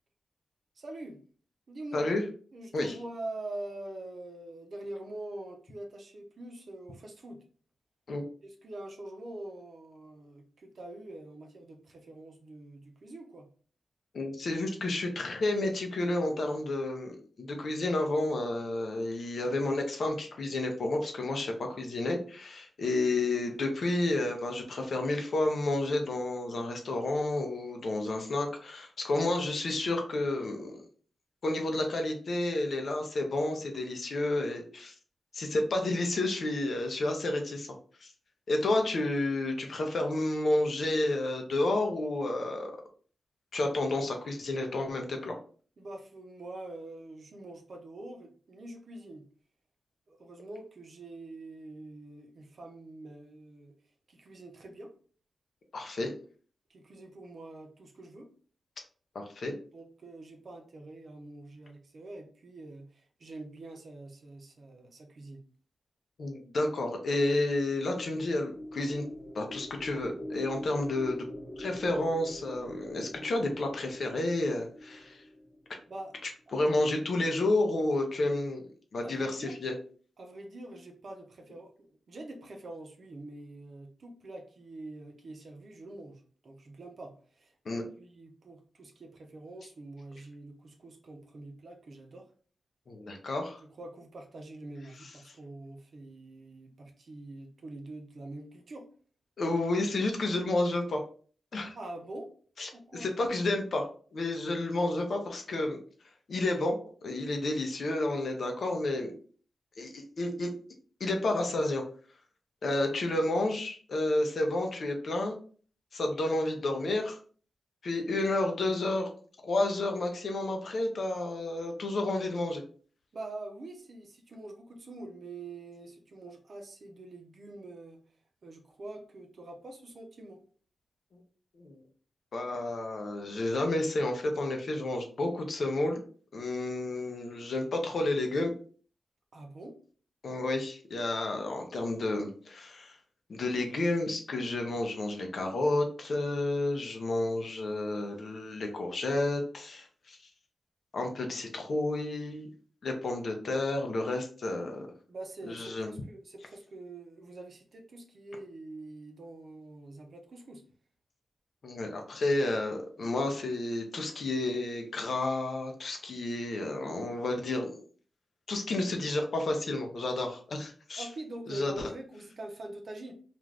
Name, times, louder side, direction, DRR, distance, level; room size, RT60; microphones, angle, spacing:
voice 1, 0.8-1.2 1.7-2.1 2.5-7.4 8.4-13.5 45.8-49.2 50.1-53.7 54.1-54.9 56.7-58.3 59.7-65.4 75.9-76.1 76.5-76.6 79.0-79.5 80.2-92.2 93.6-98.8 101.7-102.3 102.7-103.1 123.1-128.0 128.4-130.4 139.3-139.8 155.1-160.6 171.0-173.1, right 2 dB, 65° right, 3 dB, 0.7 m, -45 dB
voice 2, 14.1-17.1 17.4-30.9 31.4-34.9 35.3-37.7 38.0-38.1 38.5-42.7 43.5-45.4 55.7-56.1 59.1-59.5 66.2-69.0 69.3-71.3 71.6-75.2 76.2-78.6 78.9-79.8 87.7-87.9 92.9-93.6 99.4-101.0 101.5-101.7 102.6-105.8 106.3-106.8 107.0-109.1 109.8-110.5 111.0-111.8 112.6-115.4 115.9-117.2 117.8-119.1 119.4-122.6 131.1-131.2 131.6-131.8 132.3-136.0 136.3-138.5 140.2-143.0 143.3-150.2 150.9-152.5 152.8-154.9 155.5-155.9 161.6-167.8 168.5-171.1 171.5-171.9, left 2 dB, 70° left, 3 dB, 0.7 m, -31 dB
sound 1, 67.8-76.0, left 1 dB, 20° right, 1.2 m, -44 dB
2.5 x 2.4 x 3.2 m, 0.43 s
cardioid pair, 50°, 0 cm